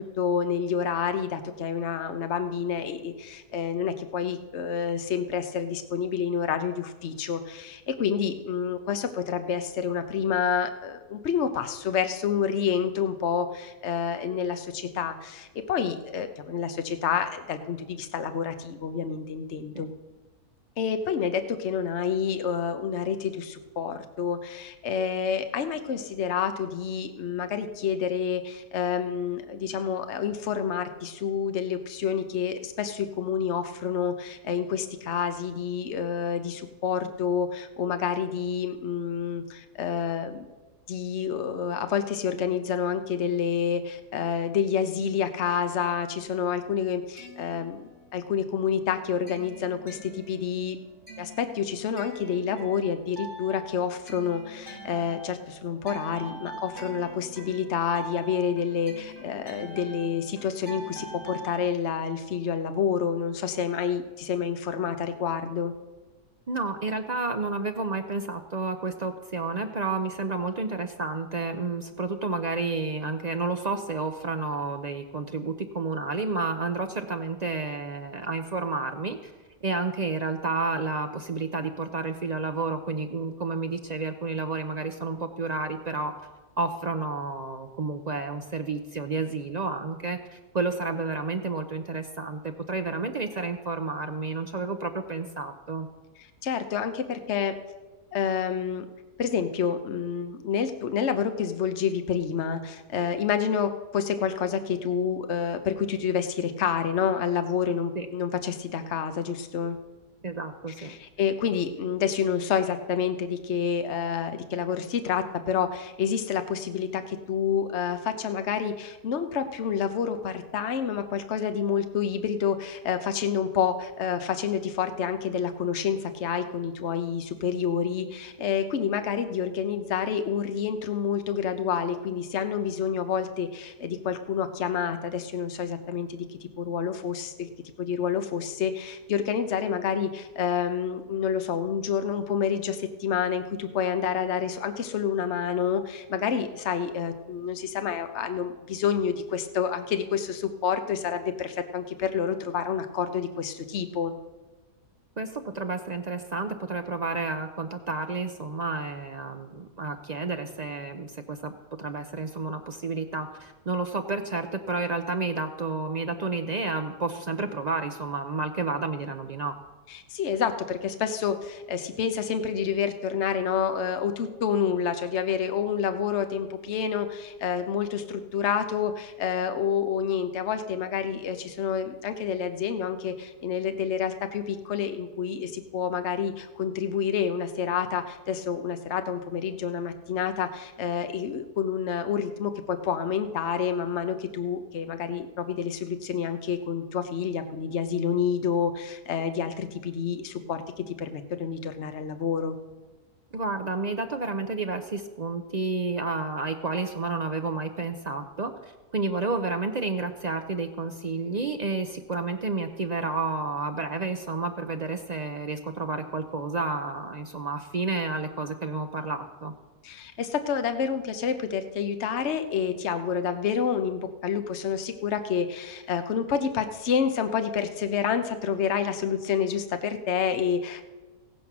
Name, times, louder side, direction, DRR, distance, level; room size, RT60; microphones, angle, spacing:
voice 1, 0.0-19.9 20.8-40.5 40.9-50.8 51.2-65.7 96.4-97.5 98.1-98.9 99.2-109.8 110.8-136.3 136.6-137.5 137.8-154.1 169.9-202.6 219.8-230.8, left 7 dB, 50° left, 8 dB, 1.1 m, -28 dB
sound 1, 47.1-48.4 48.7-61.6, right 1 dB, 15° right, 4.1 m, -44 dB
voice 2, 66.5-79.3 79.6-86.1 86.6-95.9 107.9-108.1 110.2-110.9 155.2-161.5 161.8-169.6 203.3-208.5 208.9-219.5, right 3 dB, 55° right, 6 dB, 0.4 m, -30 dB
15.5 x 9.4 x 6.1 m, 1.3 s
omnidirectional pair, 1.7 m